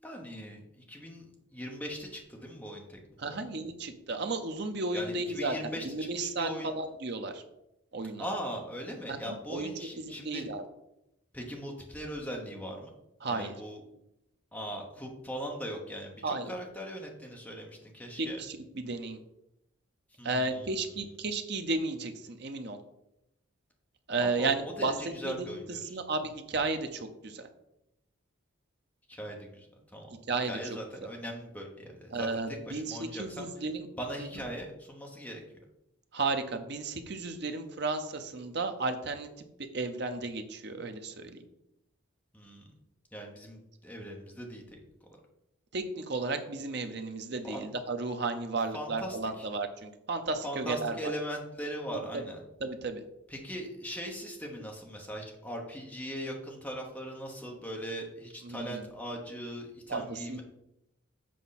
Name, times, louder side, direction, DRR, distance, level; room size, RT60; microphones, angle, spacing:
voice 1, 0.0-3.0 3.2-3.5 4.9-6.7 8.2-10.5 11.3-12.9 13.3-13.8 14.5-18.4 20.2-21.0 24.2-26.0 29.1-29.7 29.9-30.1 30.4-33.6 33.9-35.4 42.3-42.7 43.1-45.1 47.4-47.6 48.7-49.5 50.4-52.4 53.3-60.4, equal, 5° left, 0 dB, 1.0 m, -40 dB
voice 2, 3.2-6.5 6.8-7.4 7.9-8.3 9.1-10.6 13.2-13.6 16.2-16.5 18.2-19.2 20.2-22.8 24.1-27.5 30.3-30.8 32.1-33.9 34.2-34.3 36.1-39.3 39.6-41.4 45.7-51.1 52.6-53.0 58.4-58.9 59.9-60.4, right 3 dB, 50° right, 7 dB, 0.7 m, -34 dB
7.6 x 4.6 x 4.1 m, 0.86 s
head